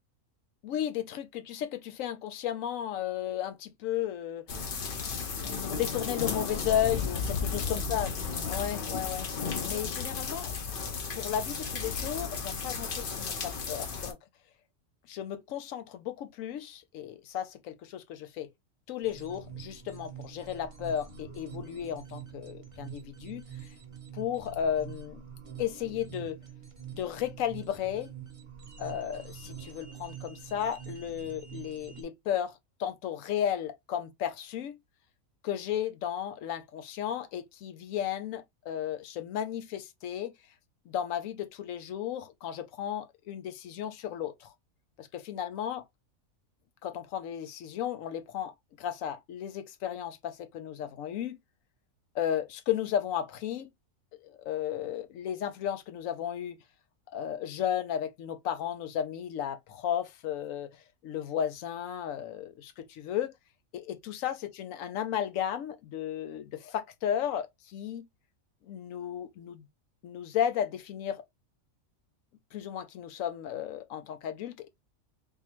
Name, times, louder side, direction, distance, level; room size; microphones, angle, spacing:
voice 1, 0.6-4.5 5.4-8.1 8.5-9.3 9.6-10.6 11.1-14.2 15.1-18.5 18.9-23.4 24.1-25.2 25.6-26.4 26.9-28.1 28.8-34.8 35.4-40.3 40.9-44.5 45.0-45.8 46.8-51.4 52.1-53.7 54.2-56.6 57.1-63.3 63.7-68.1 68.6-69.7 70.0-71.2 72.5-74.7, left 10 dB, 75° left, 1.0 m, -34 dB
sound 1, 4.5-14.1, left 5 dB, 50° left, 0.8 m, -34 dB
sound 2, 19.0-32.0, right 8 dB, 40° right, 0.5 m, -46 dB
3.7 x 2.7 x 2.9 m
omnidirectional pair, 1.4 m